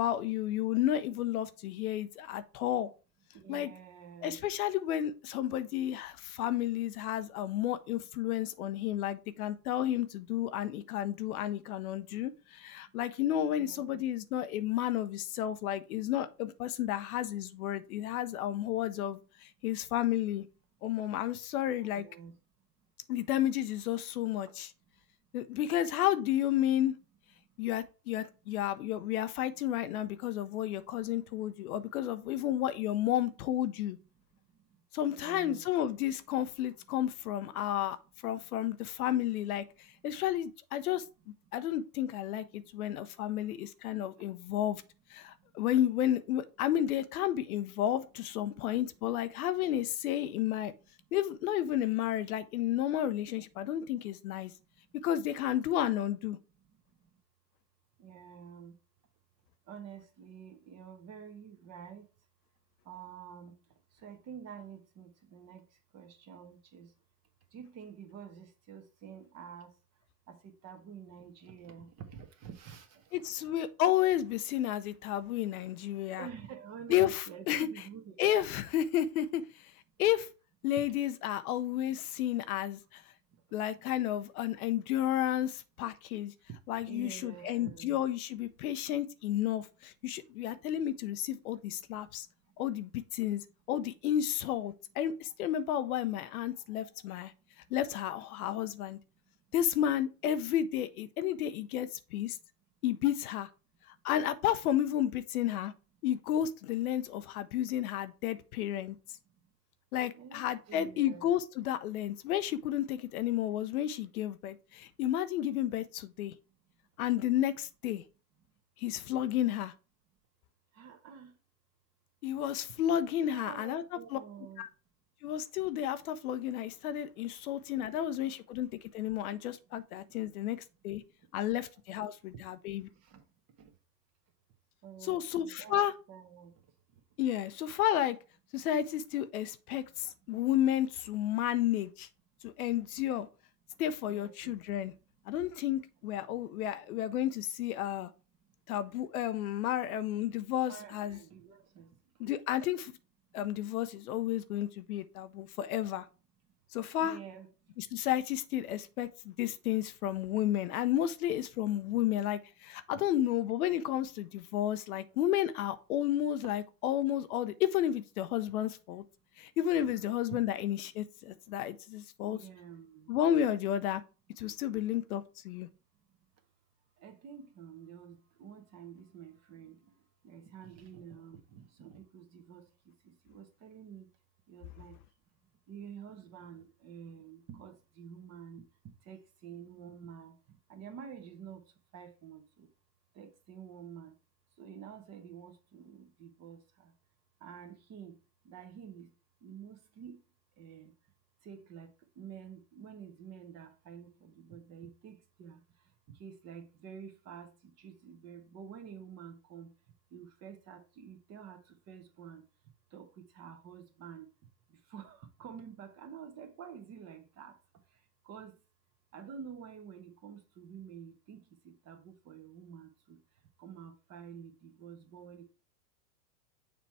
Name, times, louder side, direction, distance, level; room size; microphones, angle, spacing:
voice 1, 0.0-2.9 3.5-3.7 4.2-20.5 20.8-22.0 23.1-24.7 25.3-26.9 27.6-34.0 34.9-38.0 38.2-41.0 41.5-44.8 45.1-50.7 51.1-54.5 55.0-56.4 73.1-76.3 76.9-77.7 78.2-79.7 80.0-80.3 80.6-83.0 83.5-86.3 86.7-92.3 92.6-97.3 97.7-99.0 99.5-102.4 102.8-103.5 104.0-105.7 106.0-109.0 109.9-116.3 117.0-118.0 118.8-119.7 122.2-123.8 124.1-124.2 124.6-124.7 125.2-130.6 130.8-131.0 131.3-132.9 135.0-135.9 137.2-138.2 138.5-142.1 142.4-143.3 143.8-144.9 145.3-148.1 148.7-151.2 152.2-153.0 153.3-156.1 156.7-157.2 157.8-169.0 169.4-172.4 173.1-174.0 174.4-175.7, left 12 dB, 60° left, 0.8 m, -32 dB
voice 2, 3.3-4.4 13.5-14.0 21.7-22.3 35.1-35.7 58.0-58.7 59.7-62.1 62.9-63.5 64.0-65.6 65.9-66.9 67.5-69.7 70.3-73.7 76.2-78.2 80.9-81.0 86.9-88.0 110.1-111.3 120.8-121.3 123.3-124.6 133.1-133.2 133.6-133.7 134.8-136.5 144.0-144.5 150.7-151.9 156.9-157.5 160.4-160.5 162.9-163.0 169.9-170.0 172.3-173.1 177.0-179.8 180.2-182.6 183.0-184.1 184.5-184.9 185.7-188.6 189.1-190.3 190.7-191.6 191.9-192.7 193.2-194.1 194.6-196.9 197.4-198.1 198.4-199.1 199.4-200.2 200.6-200.9 201.4-201.9 202.2-205.6 206.2-207.5 207.8-209.7 210.1-211.6 211.9-212.4 212.9-213.1 213.3-214.3 214.9-217.5 218.2-218.5 219.1-223.2 223.6-225.5, right 8 dB, 35° right, 1.2 m, -49 dB
6.9 x 3.1 x 4.6 m
hypercardioid pair, 105°, 48 cm